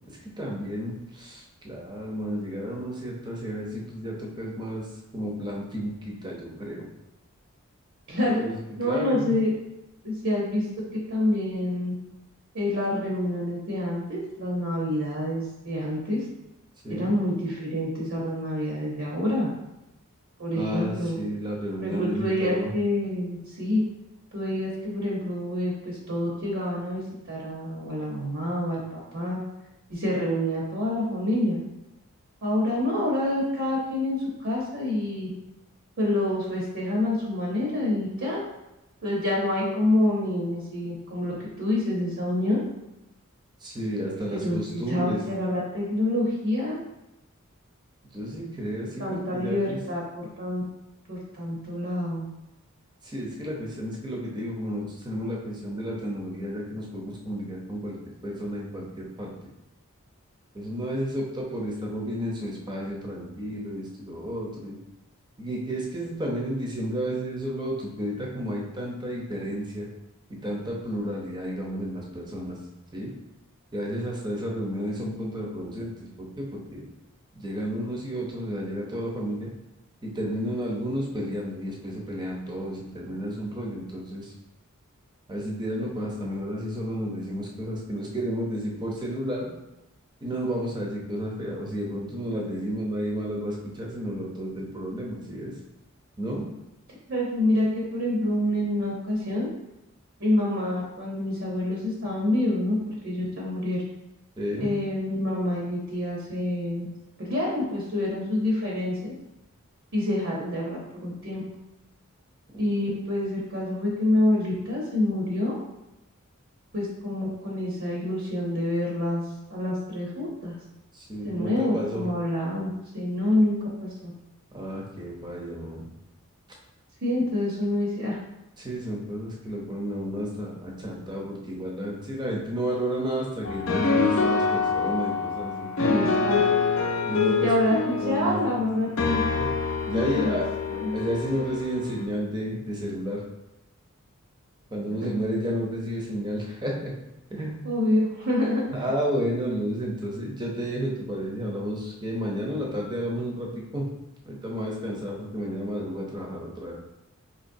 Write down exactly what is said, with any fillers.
Es que también, claro, man, llegar a una cierta edad, sí, pues ya toca es más como plan finquita, yo creo. Claro, Pues no, no claro, sé si has visto que también eh, las reuniones de antes, las navidades de antes, eran sí. muy diferentes a las navidades de ahora. Por Ah, ejemplo, sí, las por ejemplo, tú reuniones y veías todo. que sí, tú veías que, por ejemplo, eh, pues todos llegaban a visitar a, o a la mamá o al papá y se reunía toda la familia. Ahora no, ahora cada quien en su casa y pues los festejan a su manera y ya. Pues ya no hay como ni, ni si- como lo que tú dices, esa unión, Sí, hasta las pero, ya- costumbres. pero la tecnología, Yo sí creo, sí, tanta porque ya pues, libertad por, tan, por tanto lado. sí, es que la cuestión es que lo que te digo, como nosotros tenemos la cuestión de la tecnología, ya que nos podemos comunicar con cualquier persona en cualquier parte. Pues uno a veces opta por estar más bien en su espacio tranquilo y esto y lo otro. Y, y que es que también en diciembre a veces eso es lo otro, que ahorita como hay tanta diferencia y tanta pluralidad, digamos, en las personas, ¿sí? Y a veces hasta esas reuniones son contraproducentes. ¿Por qué? Porque llegan unos y otros, o sea, llega toda la familia y terminan algunos peleando y después se pelean todos y termina es un rollo. Entonces, a veces días lo pasa, también ahora sí solo nos decimos cosas que nos queremos decir por celular y no nos vamos a decir cosas feas. O si de pronto no las decimos, nadie más las va a escuchar, sino los dos del problema, ¿sí ves? ¿No? Pero mira que, por ejemplo, en una ocasión, mi mamá, cuando mis abuelos estaban vivos, ¿no? Porque ellos ya murieron, Eh, eh, mi mamá y mi tía se pelearon, pues tuvieron sus diferencias y se dejaron de hablar por un tiempo. Y pues el caso fue que mi abuelita se murió, pues como con esa ilusión de verlas a las tres juntas, de sí, nunca nuevo, como pasó. hablábamos, y no, nunca pasó. Ah, qué fallo. Sí, entonces uno dice, ah, Sí, son cosas que lo ponen a uno hasta achantado, porque igual la, sí, la gente no valora nada hasta que de pronto no están las personas y cosas así. exacto. Y uno Y pues ahora como, se habla, no, ahora no, ya, ya, pues, allá sí no reciben señal de, de celular. Cuando uno se muere ya no recibe señal. obvio. Ah, bueno, Luz, entonces yo te dejo, ¿te parece? Hablamos que mañana en la tarde hablamos un ratico. Ahorita me voy a descansar porque mañana me voy a trabajar otra vez.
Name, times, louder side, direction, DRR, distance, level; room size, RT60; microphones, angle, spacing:
voice 1, 0.1-6.9 8.3-9.3 16.8-17.1 20.5-22.7 43.6-45.2 48.1-49.8 53.0-58.0 58.2-59.3 60.5-64.8 65.4-69.9 70.3-72.6 72.9-73.1 73.7-76.8 77.3-79.5 80.0-84.3 85.3-89.5 90.2-95.5 96.2-96.4 104.4-104.7 112.5-112.6 120.9-122.1 124.5-125.8 128.6-135.7 137.1-137.5 138.0-138.7 139.1-139.5 139.9-140.5 140.9-143.2 144.7-146.9 147.3-147.6 148.7-153.9 154.3-156.7, equal, 20° right, -2 dB, 0.6 m, -32 dB
voice 2, 8.1-8.4 8.8-9.5 10.0-10.6 11.1-11.9 12.5-16.2 17.0-19.5 20.4-21.2 21.8-23.8 24.3-27.0 27.3-28.8 29.1-29.4 29.9-31.6 32.4-34.2 34.4-35.3 36.0-38.4 39.0-42.6 44.3-46.8 49.0-50.6 51.1-52.3 97.1-97.7 97.9-99.5 100.2-103.8 104.6-106.9 107.2-109.1 109.9-111.4 112.6-115.5 116.7-119.2 119.5-120.6 121.2-123.5 123.8-124.1 127.0-128.2 135.9-136.4 137.4-139.2 139.9-140.4 140.7-140.9 145.0-145.1 147.6-148.6, left 1 dB, 60° right, -4 dB, 0.8 m, -27 dB
sound 1, 133.4-142.0, left 4 dB, 65° left, 0.5 m, -26 dB
4.0 x 2.9 x 2.6 m, 0.94 s
head